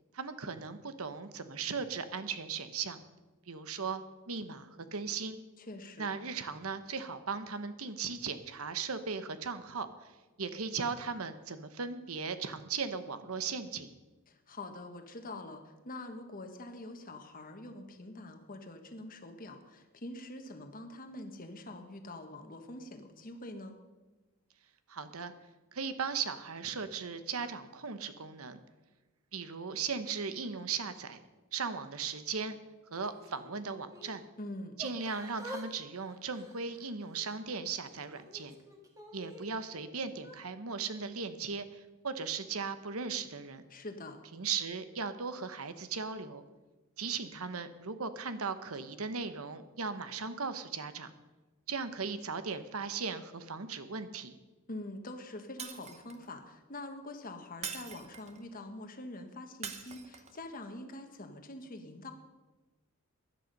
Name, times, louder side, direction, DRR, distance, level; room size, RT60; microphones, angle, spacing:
voice 1, 0.1-3.0 3.5-5.4 6.0-9.9 10.4-13.9 24.9-25.3 25.7-28.6 29.3-31.2 31.5-32.6 32.9-34.2 34.8-38.5 39.1-43.6 44.3-46.4 47.0-51.1 51.7-54.4, right 5 dB, 75° right, 11 dB, 1.1 m, -37 dB
voice 2, 5.6-6.1 14.3-23.8 34.4-34.8 43.7-44.2 54.7-62.1, left 2 dB, 40° left, 5 dB, 1.4 m, -45 dB
Yell / Crying sobbing, 32.9-34.2 34.8-35.7 35.9-37.3 37.8-39.5 40.2-40.4, equal, 15° right, 1.9 m, -48 dB
Shatter, 55.6-56.3 57.6-58.4 59.6-60.4, right 7 dB, 30° right, 1.0 m, -43 dB
16.0 x 11.0 x 5.4 m, 1.2 s
head